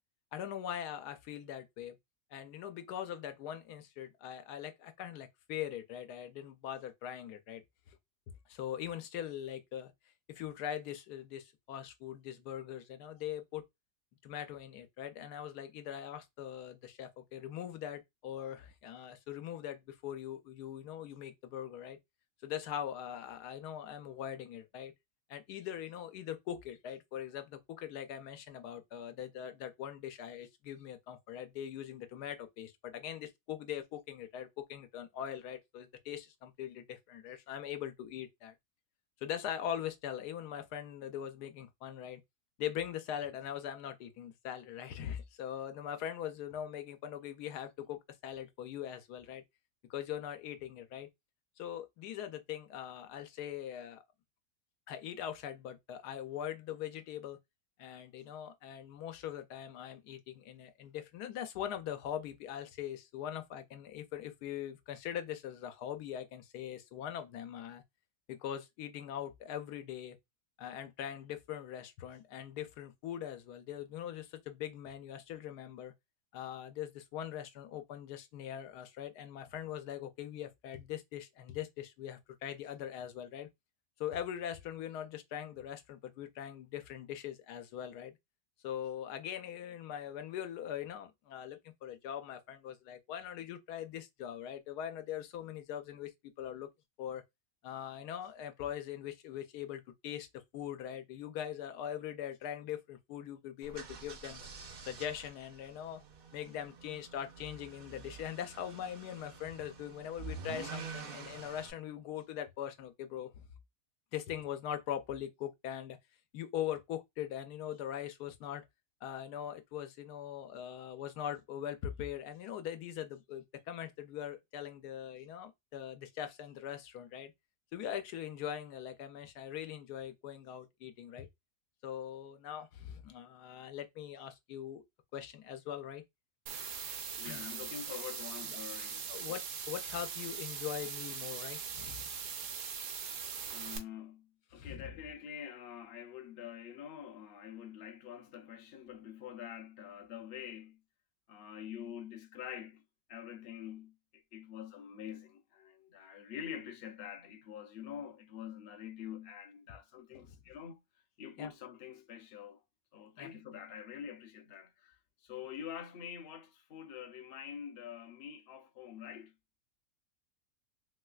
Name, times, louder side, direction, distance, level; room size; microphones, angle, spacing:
voice 1, 0.3-1.9 2.3-8.0 8.5-9.9 10.3-13.7 14.2-22.0 22.4-24.9 25.3-38.5 39.2-42.2 42.6-49.4 49.9-51.1 51.6-54.0 54.9-57.4 57.8-67.8 68.3-70.2 70.6-75.9 76.3-83.5 84.0-88.1 88.6-96.1 96.4-96.7 97.0-97.2 97.6-100.3 100.5-104.4 104.8-106.0 106.3-113.4 114.1-116.0 116.3-118.6 119.0-127.3 127.7-131.3 131.8-134.8 135.1-136.0 137.2-137.4 139.1-142.2 144.5-144.9 159.7-159.8 160.1-160.4 161.4-161.5 163.2-163.3, left 10 dB, 85° left, 1.2 m, -41 dB
sound 1, 103.6-111.7, right 5 dB, 60° right, 0.6 m, -48 dB
sound 2, 136.5-143.8, right 7 dB, 90° right, 1.3 m, -41 dB
voice 2, 137.1-139.1 143.5-150.8 151.3-152.8 153.1-160.8 161.2-162.6 162.9-169.3, left 9 dB, 60° left, 0.6 m, -46 dB
3.2 x 3.1 x 2.3 m
omnidirectional pair, 1.7 m